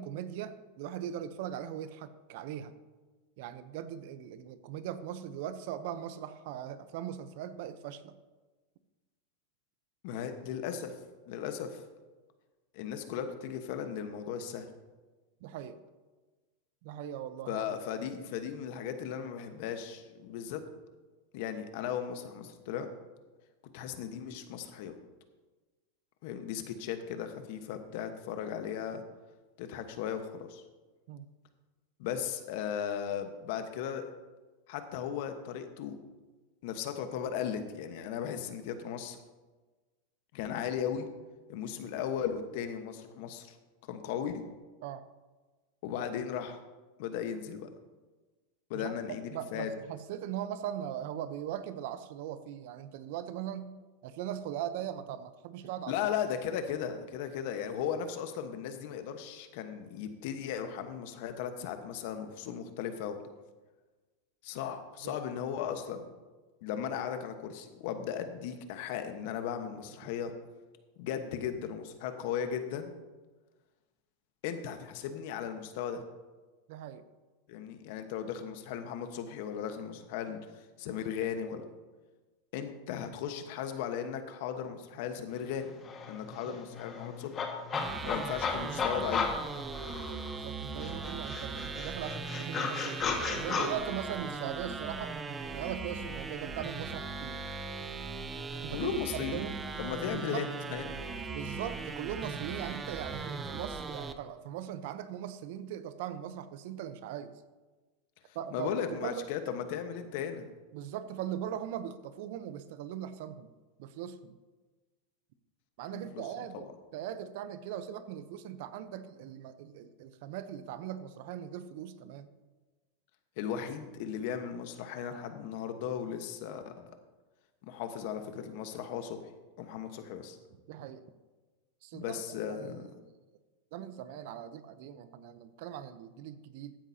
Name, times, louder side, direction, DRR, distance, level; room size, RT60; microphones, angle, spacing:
voice 1, 0.0-2.7 3.4-8.1 15.4-15.8 16.8-17.6 31.1-31.3 44.8-45.0 48.7-48.9 49.3-53.7 54.0-55.9 65.0-65.1 76.7-77.0 86.4-86.6 88.0-88.1 90.3-95.2 95.5-97.4 97.8-97.9 98.6-98.9 99.3-99.5 100.1-100.5 101.3-107.3 108.3-108.7 109.0-109.2 110.7-113.5 113.8-114.4 115.8-122.3 130.5-131.0 131.8-132.2 132.5-132.9 133.7-136.8, right 10 dB, 65° right, 12 dB, 0.7 m, -40 dB
voice 2, 10.0-11.0 11.2-11.8 12.7-14.7 17.5-20.6 21.3-22.9 23.7-25.0 26.2-29.0 29.6-30.6 32.0-34.0 34.7-36.0 36.6-39.2 40.3-41.1 41.5-43.6 43.9-44.4 45.8-46.6 47.0-47.7 48.7-49.7 55.9-63.2 64.4-66.1 66.6-70.3 71.0-72.9 74.4-76.0 77.5-80.5 80.8-81.6 82.5-85.7 86.1-87.3 88.0-89.3 98.7-99.4 99.8-101.0 108.5-110.5 115.9-116.2 116.5-116.7 123.4-126.9 127.6-129.2 129.6-130.4 131.9-132.8, left 8 dB, 65° left, 7 dB, 1.2 m, -36 dB
sound 1, 85.5-85.6 85.8-90.5 90.8-93.7, left 6 dB, 30° left, 1.7 m, -35 dB
sound 2, 87.7-104.1, right 4 dB, 20° right, 0.8 m, -39 dB
15.0 x 10.0 x 2.8 m, 1.3 s
supercardioid pair, 125°, 0 cm